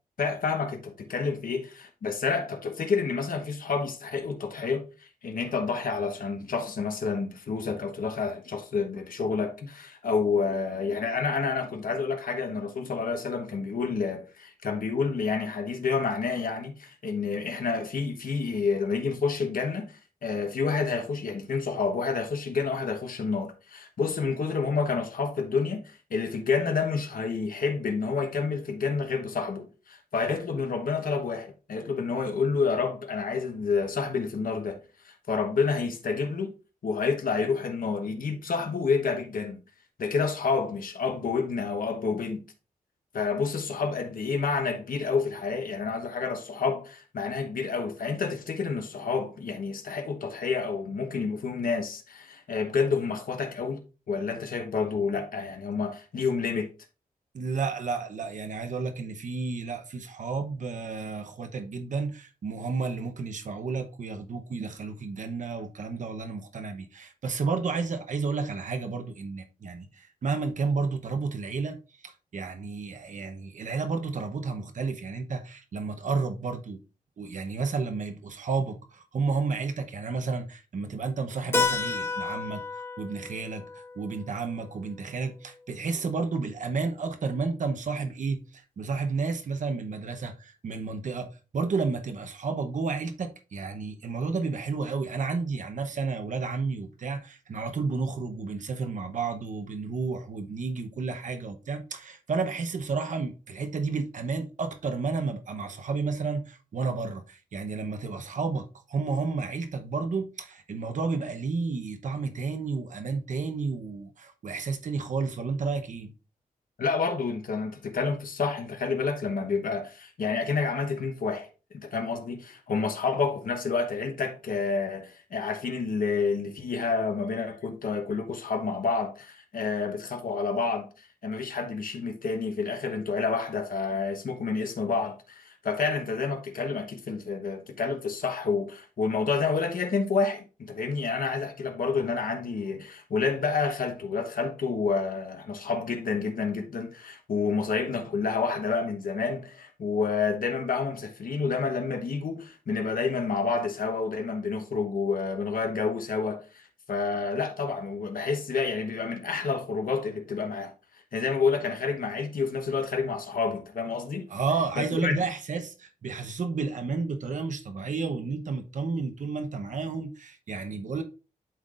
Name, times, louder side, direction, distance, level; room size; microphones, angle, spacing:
voice 1, 0.2-36.5 36.8-39.6 40.0-42.4 43.1-53.8 54.1-56.7 116.8-121.5 121.7-160.7 161.1-164.3 164.8-165.2, left 5 dB, 75° left, 1.1 m, -29 dB
voice 2, 57.3-71.8 72.0-76.8 77.2-116.1 164.3-171.0, right 4 dB, 60° right, 0.8 m, -31 dB
Keyboard (musical), 81.5-86.0, left 4 dB, 15° left, 1.0 m, -32 dB
11.5 x 3.9 x 2.5 m
wide cardioid pair, 150°, 15 cm